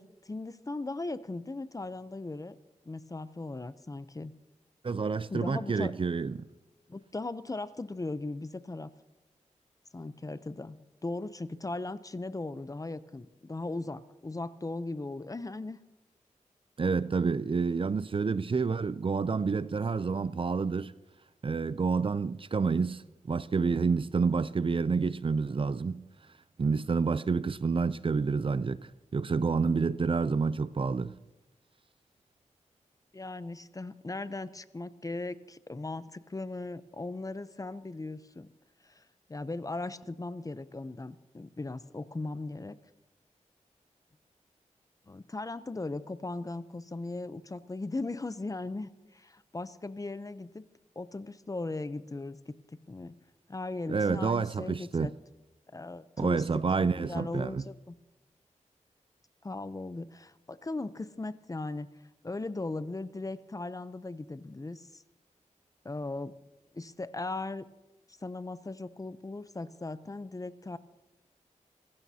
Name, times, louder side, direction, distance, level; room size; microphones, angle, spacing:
voice 1, 0.0-2.6 2.9-4.3 5.3-5.9 6.9-8.9 9.9-10.8 11.0-15.8 33.1-38.5 38.8-42.8 45.1-50.6 51.0-52.6 52.9-53.2 53.5-55.1 55.7-58.0 59.4-61.9 62.2-65.0 65.8-66.4 66.7-67.6 68.1-70.8, left 2 dB, 25° left, 0.6 m, -38 dB
voice 2, 4.8-6.5 16.8-20.9 21.4-26.0 26.6-31.1 53.9-55.1 56.2-57.6, right 5 dB, 45° right, 0.5 m, -29 dB
26.5 x 15.5 x 2.8 m
wide cardioid pair, 80°, 13 cm